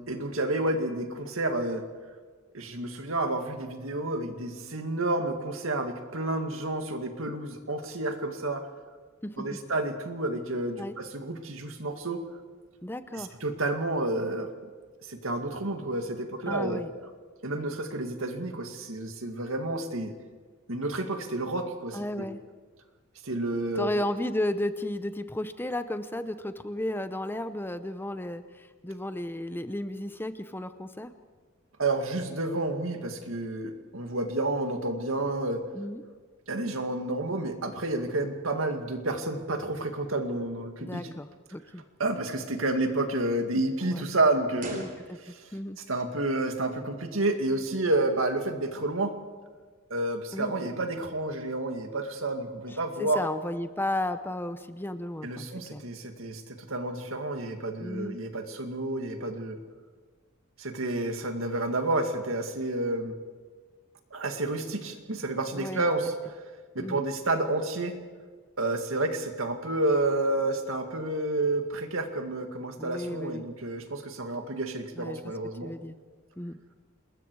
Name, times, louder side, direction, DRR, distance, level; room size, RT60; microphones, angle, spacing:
voice 1, 0.0-1.8 2.5-8.7 9.4-12.2 13.1-14.5 15.0-16.8 17.4-20.1 20.7-22.3 23.2-23.9 31.8-35.6 36.5-41.1 42.0-44.8 45.4-45.5 45.9-49.2 49.9-53.2 55.2-59.6 60.6-63.2 64.1-66.1 66.8-68.0 68.6-75.7, right 2 dB, 80° right, 6 dB, 2.1 m, -30 dB
voice 2, 12.8-13.3 16.5-16.9 21.9-22.4 23.7-31.1 35.7-36.0 40.8-41.8 43.8-44.1 44.7-44.9 45.3-45.8 50.3-50.5 53.0-55.8 57.8-58.2 65.5-65.8 66.8-67.0 72.8-73.4 75.0-75.2 75.6-75.9 76.4-76.6, left 1 dB, 10° left, 11 dB, 0.7 m, -33 dB
sound 1, 44.6-45.7 45.9-46.0, right 3 dB, 45° right, 3.4 m, -45 dB
27.5 x 20.5 x 4.8 m, 1.5 s
head